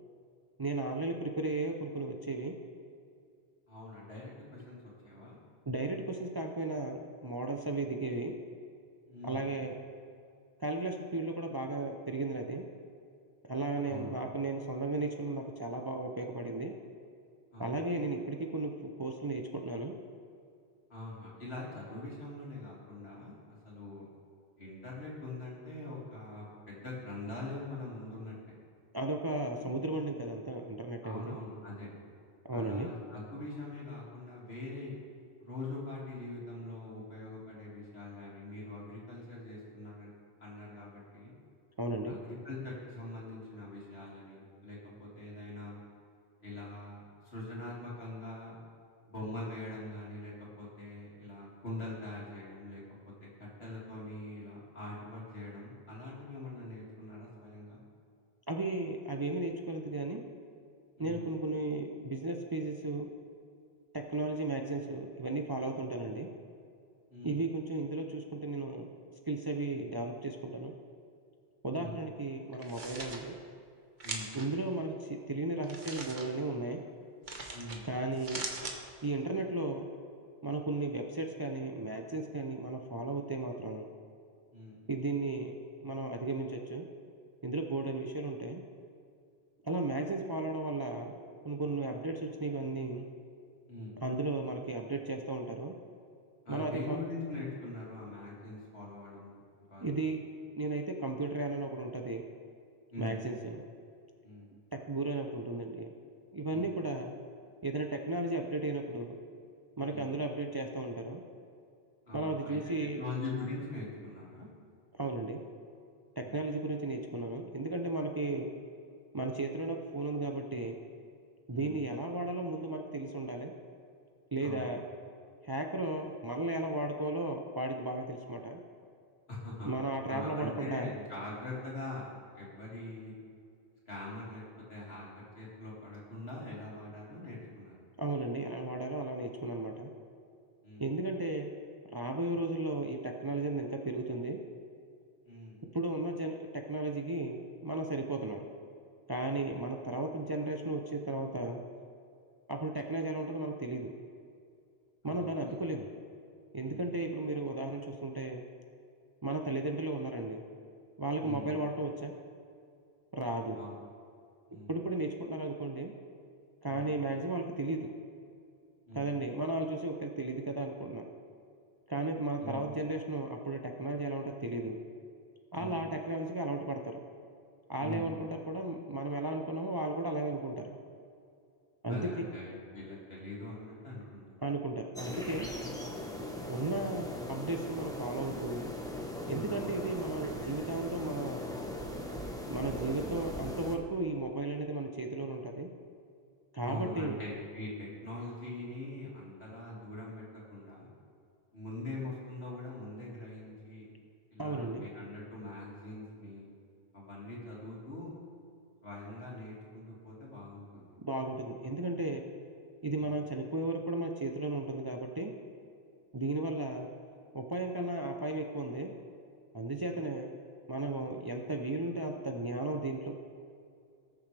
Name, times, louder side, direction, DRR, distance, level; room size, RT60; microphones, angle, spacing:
voice 1, 0.6-2.5 5.7-8.3 9.2-9.8 10.6-12.7 13.4-16.7 17.6-19.9 28.9-31.4 32.5-32.9 41.8-42.2 58.5-60.2 61.0-63.1 63.9-66.3 67.2-68.9 69.3-70.7 71.6-73.4 74.3-76.8 77.8-78.5 79.0-79.9 80.4-83.9 84.9-85.6 85.8-86.8 87.4-88.6 89.6-91.2 91.4-93.1 94.0-95.8 96.5-97.0 99.8-100.2 100.5-102.2 103.0-103.6 104.7-105.9 106.3-107.1 107.6-109.2 109.8-111.2 112.1-113.0 115.0-115.4 116.2-118.5 119.1-120.8 121.5-123.5 124.3-124.8 125.4-128.6 129.7-130.9 138.0-139.9 140.8-141.5 141.9-144.4 145.7-148.5 149.1-151.6 152.5-153.9 155.0-155.9 156.5-158.5 159.2-160.4 161.0-162.1 163.1-163.6 164.7-165.9 166.6-167.9 168.9-171.1 171.9-174.8 175.5-176.9 177.7-180.8 181.8-182.3 184.4-185.5 186.5-188.7 189.3-191.5 192.4-195.7 196.5-197.2 204.4-204.8 211.0-212.2 212.8-215.3 216.1-216.9 217.3-218.9 219.5-220.3 220.7-223.2, right 2 dB, 30° right, 2 dB, 0.5 m, -35 dB
voice 2, 3.7-4.8 5.0-5.4 9.0-9.6 13.9-14.2 17.5-17.7 20.9-23.3 23.6-24.0 24.6-28.4 29.6-29.7 31.0-31.9 32.5-35.0 35.4-40.1 40.4-41.3 42.1-45.8 46.4-48.6 49.1-57.8 61.0-61.3 67.1-67.4 71.7-72.0 74.0-74.3 77.5-77.9 84.5-84.8 93.7-94.0 96.4-99.3 99.7-100.0 102.9-103.2 104.2-104.5 106.5-106.7 109.9-110.1 112.1-112.6 113.0-114.5 116.2-116.5 121.5-121.8 124.4-124.8 129.3-129.7 130.1-132.1 132.3-133.1 133.9-134.4 134.7-137.8 140.6-140.8 145.2-145.6 155.0-155.5 156.6-156.8 161.2-161.5 163.5-163.8 164.5-164.7 166.7-166.9 168.9-169.1 172.4-172.6 175.5-175.8 177.8-178.1 181.9-184.2 189.3-189.5 196.6-200.9 201.5-203.9 204.3-206.5 206.9-208.1 208.8-210.9 213.0-213.2, left 2 dB, 75° left, -5 dB, 2.8 m, -43 dB
sound 1, 72.5-73.2 74.0-74.5 75.6-76.3 77.3-77.8 78.1-78.8, right 3 dB, 50° right, 1.2 m, -40 dB
sound 2, 185.0-193.8, left 1 dB, 5° left, 0.8 m, -39 dB
19.0 x 7.1 x 3.4 m, 2.3 s
omnidirectional pair, 1.1 m